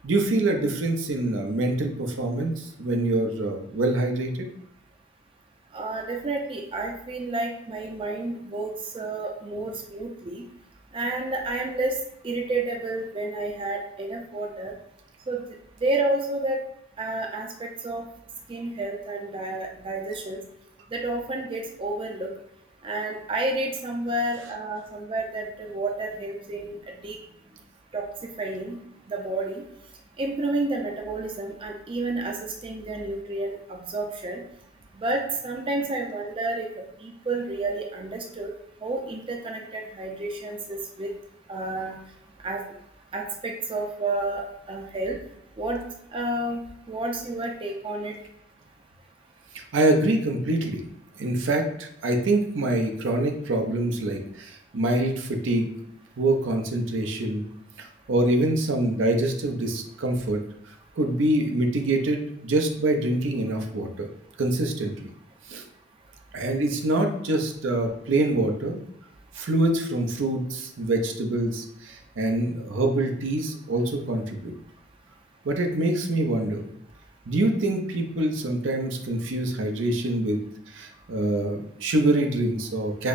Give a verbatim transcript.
Do you feel a difference in uh, mental performance when you're uh, well hydrated? Uh, definitely, I feel like my mind works uh, more smoothly and I am less irritable when I had enough water. So, th- there are also that uh, aspects of skin health and di- digestions that often gets overlooked. And I read somewhere uh, somewhere that water helps in detoxifying the body, improving the metabolism, and even assisting the nutrient absorption. But sometimes I wonder if people really understood how interconnected hydration is with uh, as- aspects of uh, uh, health. What uh, what's your take on it? I agree completely. In fact, I think my chronic problems like mild fatigue, poor concentration, or even some digestive discomfort could be mitigated just by drinking enough water consistently. And it's not just uh, plain water, fluids from fruits, vegetables, and herbal teas also contribute. But it makes me wonder, do you think people sometimes confuse hydration with uh, sugary drinks or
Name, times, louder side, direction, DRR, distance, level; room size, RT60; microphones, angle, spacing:
voice 1, 0.0-4.5 24.3-24.5 49.7-50.9 51.2-55.7 56.2-57.5 57.8-60.4 61.0-64.1 64.4-64.9 65.5-65.6 66.3-68.8 69.3-74.5 75.4-76.6 77.3-80.4 80.7-83.1, right 1 dB, 85° right, 4 dB, 0.5 m, -25 dB
voice 2, 5.7-10.5 10.9-12.0 12.2-14.7 15.3-15.4 15.8-16.6 17.0-18.0 18.5-20.4 20.9-22.3 22.8-26.7 27.0-27.2 27.9-28.0 28.4-28.8 29.1-29.6 30.2-32.4 32.6-34.4 35.0-36.7 37.0-38.5 38.8-41.1 41.5-42.0 42.4-42.6 43.1-44.4 44.7-45.2 45.6-45.8 46.1-46.6 46.9-48.1, right 2 dB, 30° right, 1 dB, 0.4 m, -30 dB
5.2 x 2.0 x 2.5 m, 0.76 s
head